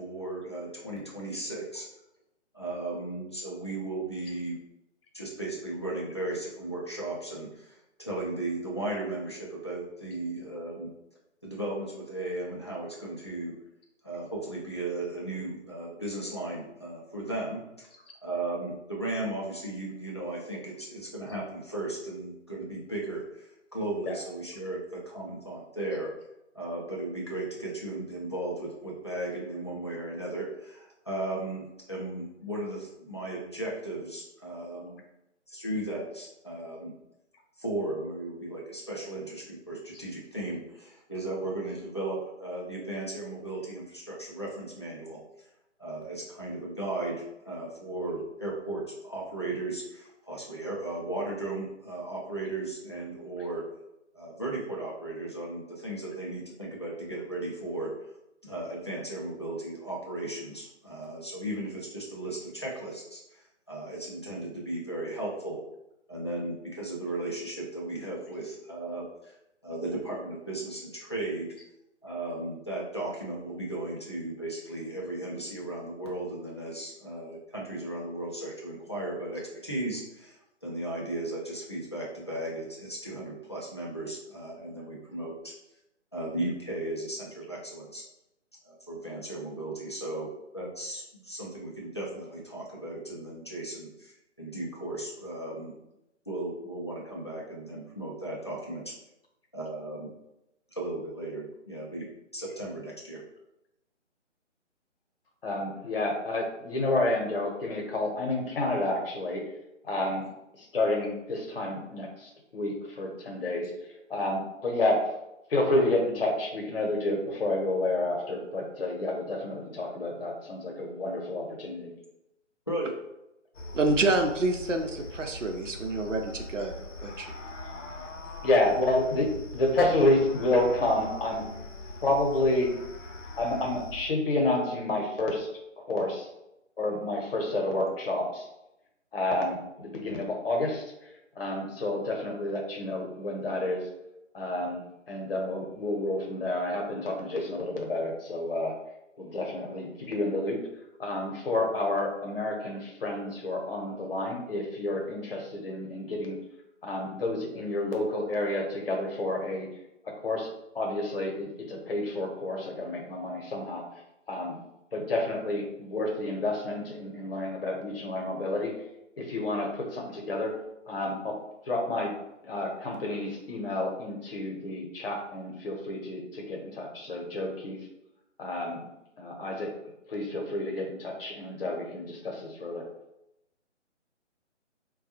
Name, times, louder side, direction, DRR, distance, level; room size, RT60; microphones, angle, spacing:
voice 1, 0.0-1.9 2.5-4.6 5.1-10.9 11.4-13.5 14.0-17.9 18.2-26.1 26.5-35.0 35.5-36.9 37.6-45.2 45.8-53.6 54.1-57.9 58.4-65.6 66.1-69.3 69.6-71.5 72.0-85.5 86.1-88.0 88.6-90.3 90.5-94.1 94.4-95.7 96.3-98.9 99.5-100.1 100.8-102.1 102.3-103.2 122.7-122.9, right 2 dB, 25° left, -4 dB, 0.4 m, -36 dB
voice 2, 105.4-109.4 109.8-110.3 110.6-113.7 114.1-115.0 115.5-121.9 128.4-131.5 132.0-132.7 133.4-135.5 135.8-136.3 136.8-138.5 139.1-141.1 141.4-143.9 144.3-144.8 145.1-148.7 149.2-150.6 151.0-156.4 156.8-159.7 160.0-160.5 160.7-163.8 164.3-164.6 164.9-168.7 169.2-170.5 170.9-171.4 171.6-172.1 172.4-177.8 178.4-178.8 179.2-179.7 180.1-182.8, left 2 dB, 50° left, 1 dB, 0.9 m, -29 dB
sound 1, 123.5-134.1, left 2 dB, 85° left, 0.6 m, -42 dB
voice 3, 123.7-127.3, right 2 dB, 85° right, 4 dB, 0.6 m, -28 dB
3.9 x 2.3 x 2.8 m, 0.88 s
figure-of-eight pair, 145°, 37 cm